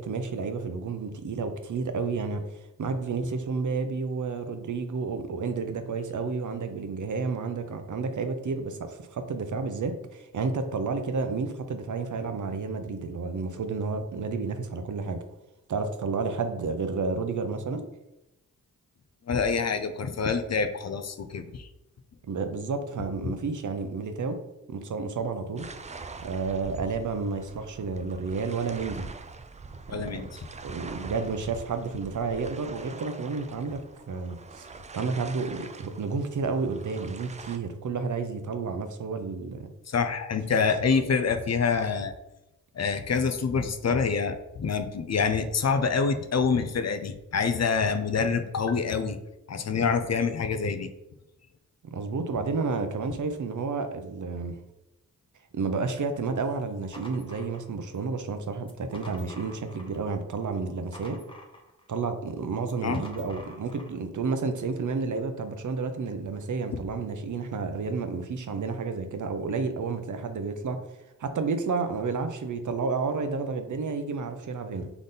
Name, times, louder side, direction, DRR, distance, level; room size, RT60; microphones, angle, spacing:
voice 1, 0.0-2.5 2.8-15.2 15.7-17.8 22.3-24.4 24.7-25.7 26.2-29.1 29.9-30.2 30.6-33.8 34.1-34.6 34.9-39.7 40.6-41.0 51.8-54.6 55.5-61.2 61.9-70.8 71.2-74.9, right 4 dB, 55° right, 7 dB, 0.6 m, -31 dB
voice 2, 19.3-21.7 29.9-30.3 39.9-42.1 42.7-49.2 49.5-50.9 62.8-63.0, left 5 dB, 45° left, 9 dB, 0.5 m, -26 dB
Calm Waves ambience, 25.6-37.6, right 4 dB, 20° right, 0.3 m, -43 dB
sound 1, 56.9-58.1 58.6-60.1 60.4-61.9 62.6-64.0, left 1 dB, 15° left, 0.8 m, -48 dB
3.8 x 3.5 x 3.9 m, 0.91 s
cardioid pair, 60°, 36 cm